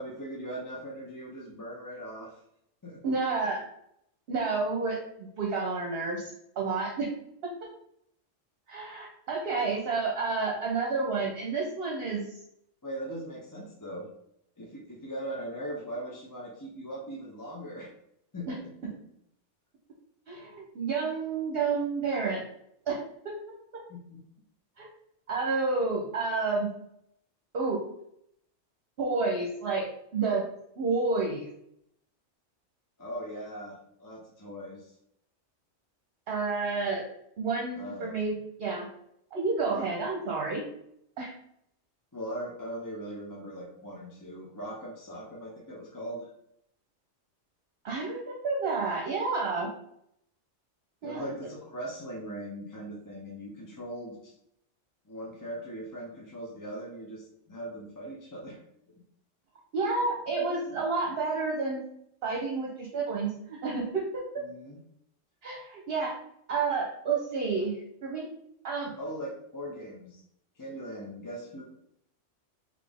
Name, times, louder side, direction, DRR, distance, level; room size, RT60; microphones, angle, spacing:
voice 1, 0.0-2.3 2.8-3.0 12.8-14.1 14.6-17.9 18.3-18.6 23.9-24.2 33.0-34.9 37.8-38.1 39.7-39.9 42.1-46.3 51.0-54.3 55.1-58.6 58.9-59.0 64.4-64.8 67.6-67.7 69.0-70.2 70.6-71.6, right 1 dB, 20° left, -3 dB, 0.6 m, -40 dB
voice 2, 3.0-3.6 4.3-6.3 6.6-7.1 7.4-7.5 8.7-12.4 18.5-18.6 20.3-22.4 22.9-23.3 24.8-24.9 25.3-26.7 27.5-27.8 29.0-29.9 30.1-30.4 30.8-31.5 36.3-37.0 37.4-38.9 39.3-40.6 41.2-41.3 47.8-49.7 51.0-51.3 59.7-61.8 62.2-64.2 65.4-66.1 66.5-67.7 68.0-68.3 68.6-68.9, right 4 dB, 60° right, -1 dB, 1.0 m, -30 dB
4.0 x 3.3 x 3.4 m, 0.75 s
omnidirectional pair, 1.2 m